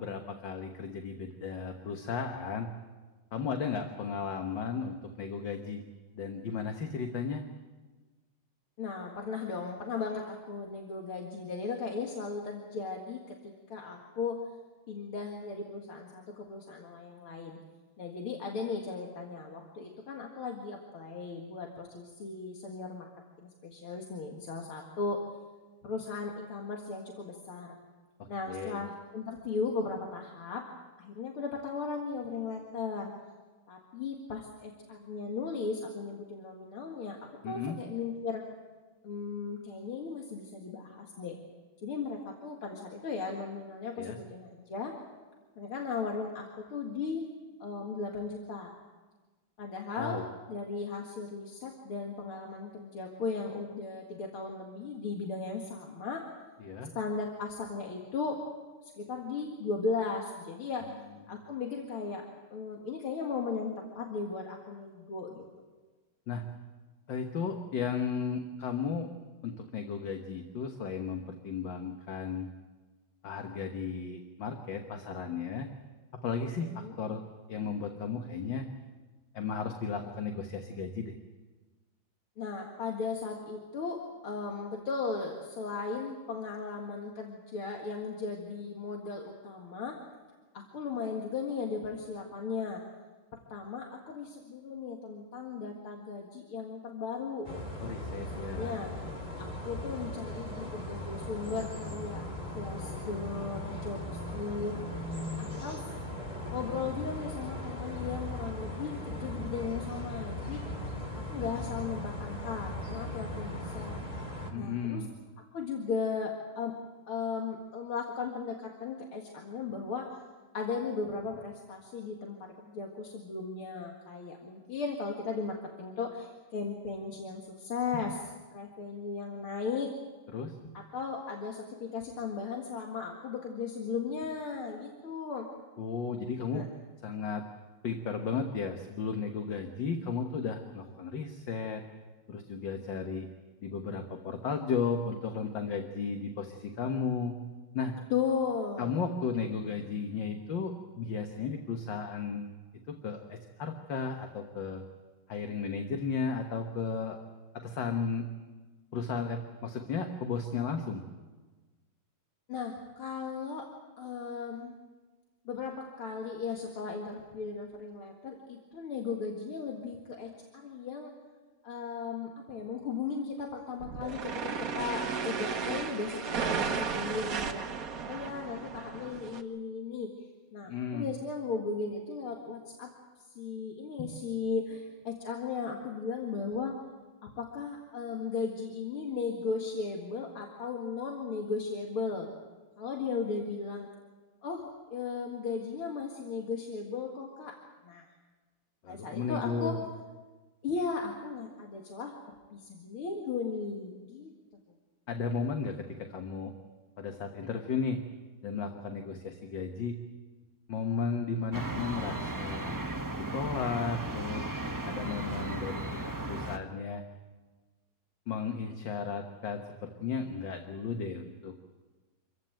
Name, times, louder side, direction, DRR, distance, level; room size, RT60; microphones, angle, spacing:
voice 1, 0.0-2.7 3.3-5.8 6.1-7.4 28.5-28.8 37.4-37.8 44.0-44.2 50.0-50.3 56.6-56.9 66.3-66.4 67.1-69.1 69.4-72.5 73.2-75.7 76.1-77.2 77.5-78.7 79.3-81.2 97.8-98.7 114.5-115.1 130.3-130.6 135.8-136.6 137.0-137.4 137.8-141.8 142.3-143.3 143.6-147.4 147.7-148.0 148.8-152.5 152.9-154.8 155.3-157.2 157.5-158.3 158.9-161.0 180.7-181.1 198.8-199.8 205.1-206.5 207.0-208.0 208.4-210.0 210.7-212.7 213.2-214.5 214.8-217.0 218.3-221.7, left 5 dB, 65° left, 5 dB, 2.0 m, -34 dB
voice 2, 8.8-14.4 14.9-17.6 18.0-23.1 23.4-25.2 25.8-27.8 28.3-30.7 31.0-33.1 33.7-37.2 37.4-38.4 39.0-41.4 41.8-44.9 45.6-47.3 47.6-48.7 49.6-50.2 50.5-56.2 56.9-58.4 58.8-61.0 61.3-62.2 62.5-65.5 76.7-77.0 82.4-90.0 90.5-92.8 93.5-97.5 98.1-98.9 99.4-102.2 102.5-104.8 105.4-106.0 106.5-110.6 111.3-114.0 114.5-115.1 115.5-116.8 117.1-120.2 120.5-129.9 130.6-135.5 136.5-136.7 148.1-148.9 162.5-163.7 164.0-164.7 165.4-171.1 171.6-177.7 178.0-180.1 180.5-182.9 183.4-186.7 187.2-192.3 192.8-193.9 194.4-197.5 197.8-198.1 198.9-199.8 200.6-202.2 202.5-204.3, left 5 dB, 85° left, 1 dB, 2.8 m, -36 dB
sound 1, 97.4-114.5, left 1 dB, 20° left, 2.7 m, -38 dB
sound 2, 173.8-179.4, right 6 dB, 50° right, 1.4 m, -34 dB
sound 3, 211.5-216.6, right 1 dB, 15° right, 0.7 m, -36 dB
27.0 x 15.0 x 9.1 m, 1.3 s
omnidirectional pair, 2.3 m